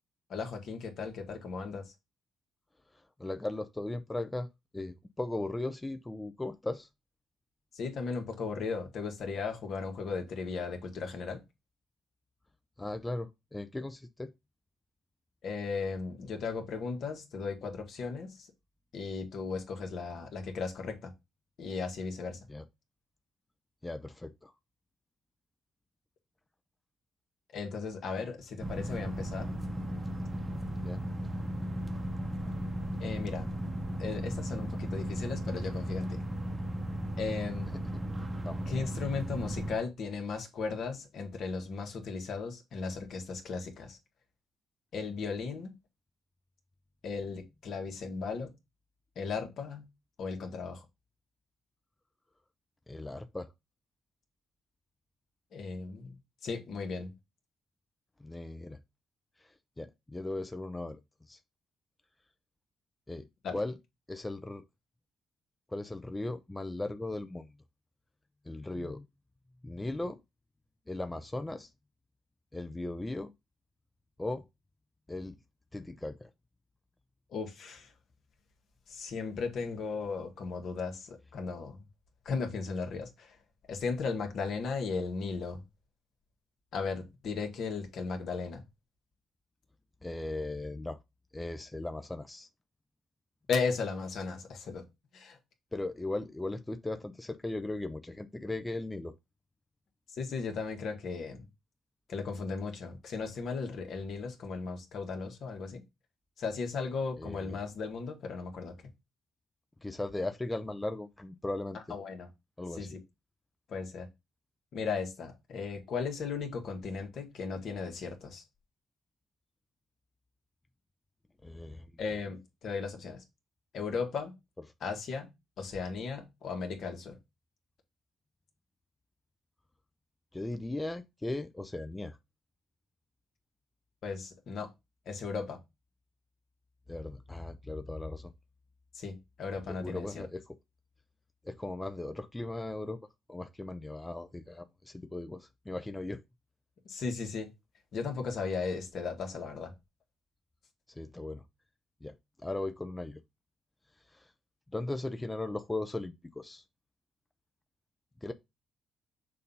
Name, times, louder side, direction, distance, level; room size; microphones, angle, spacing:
voice 1, 0.3-1.9 7.7-11.4 15.4-18.5 18.9-21.1 21.6-22.4 27.5-29.6 33.0-33.5 34.0-36.2 37.2-37.7 38.7-44.0 44.9-45.7 47.0-48.5 49.1-49.8 50.2-50.8 55.5-56.2 56.4-57.1 63.4-63.6 77.3-77.9 78.9-81.8 82.2-83.4 83.7-85.6 86.7-88.6 93.5-94.8 95.1-95.4 100.1-101.5 102.1-105.8 106.4-108.7 111.9-112.3 112.8-113.0 113.7-114.1 114.7-118.4 122.0-123.2 123.7-124.3 124.8-125.3 125.6-127.2 134.0-134.7 135.0-135.6 138.9-140.3 146.8-147.5 147.9-149.7, left 4 dB, 65° left, 1.6 m, -36 dB
voice 2, 3.2-4.5 4.7-6.9 12.8-14.3 22.5-22.6 23.8-24.5 30.8-31.0 38.4-38.6 52.9-53.5 58.2-58.8 59.4-61.0 61.3-61.4 63.1-63.3 63.5-63.8 64.1-64.6 65.7-67.5 68.4-69.1 69.6-70.2 70.9-71.7 72.5-73.3 74.2-74.5 75.1-75.4 75.7-76.3 90.0-91.0 91.3-92.5 95.7-99.1 107.2-107.6 109.8-111.8 112.6-112.9 121.4-121.9 130.3-132.2 136.9-138.3 139.8-140.6 141.4-143.0 143.3-146.2 150.9-151.4 152.0-152.1 152.4-153.2 154.1-154.3 154.7-156.6 158.2-158.3, left 2 dB, 15° left, 0.5 m, -37 dB
sound 1, 28.6-39.8, right 1 dB, 20° right, 0.8 m, -36 dB
6.5 x 2.7 x 5.4 m
cardioid pair, 90°, 0 cm